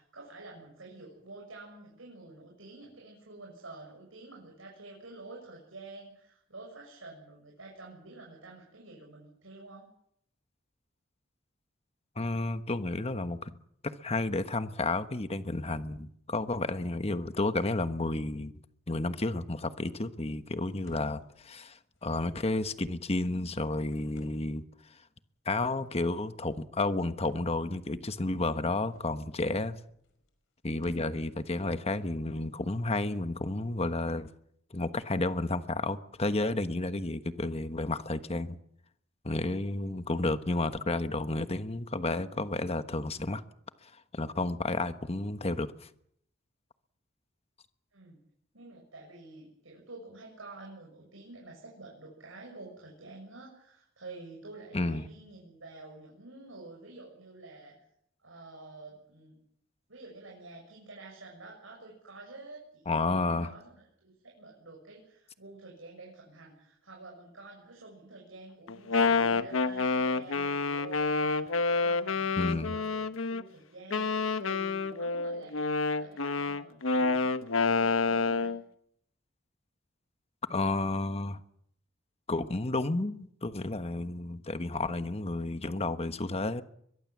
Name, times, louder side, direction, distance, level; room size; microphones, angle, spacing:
voice 1, 0.0-9.9 47.9-48.2 48.5-57.7 58.2-59.4 59.9-78.5, right 2 dB, 80° right, 6.9 m, -49 dB
voice 2, 12.2-13.5 13.8-18.5 18.9-24.6 25.4-29.8 30.6-34.3 34.7-38.6 39.2-43.4 44.1-45.9 54.7-55.1 62.9-63.5 72.4-72.8 80.5-81.4 82.3-86.6, left 2 dB, 30° left, 1.2 m, -31 dB
sound 1, 20.2-20.6 20.8-21.6 21.9-24.6 25.8-26.1 26.4-27.5 28.6-29.6 29.9-30.3 30.7-31.4, equal, 70° left, 5.7 m, -56 dB
Wind instrument woodwind instrument, 68.7-73.4 73.9-78.6, left 4 dB, 90° left, 1.1 m, -28 dB
23.0 x 22.5 x 7.4 m
head